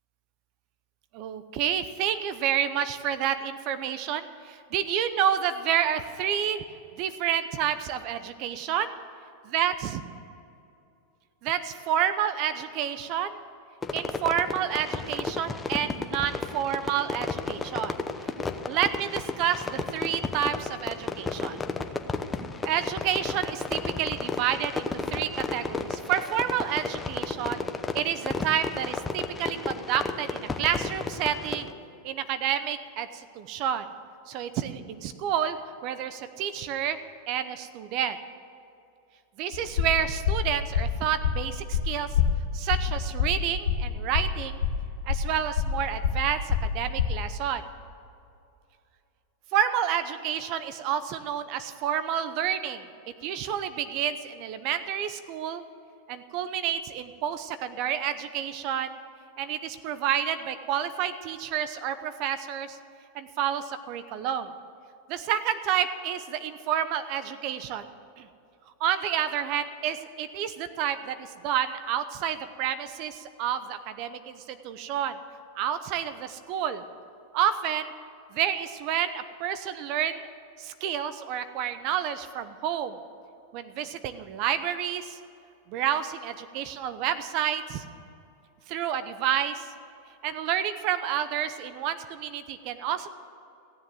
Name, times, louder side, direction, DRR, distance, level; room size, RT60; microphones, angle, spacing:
voice 1, 1.1-6.6 7.0-8.9 9.5-10.0 11.4-13.4 13.9-17.9 18.7-21.6 22.6-27.6 27.9-31.7 32.0-33.8 34.3-35.6 35.8-37.0 37.3-38.2 39.4-42.1 42.5-44.6 45.1-47.6 49.5-52.8 53.2-55.6 56.1-59.0 59.4-62.8 63.1-64.5 65.1-67.8 68.2-68.3 68.8-75.2 75.5-76.8 77.3-77.9 78.3-80.2 80.6-83.0 83.5-85.2 85.7-87.8 88.7-89.7 90.2-93.1, right 9 dB, 50° right, 12 dB, 0.8 m, -29 dB
Fireworks, 13.8-31.7, left 3 dB, 15° left, 0.8 m, -33 dB
sound 1, 39.5-47.3, left 8 dB, 80° left, 1.2 m, -26 dB
16.0 x 7.4 x 7.9 m, 2.7 s
hypercardioid pair, 115°, 0 cm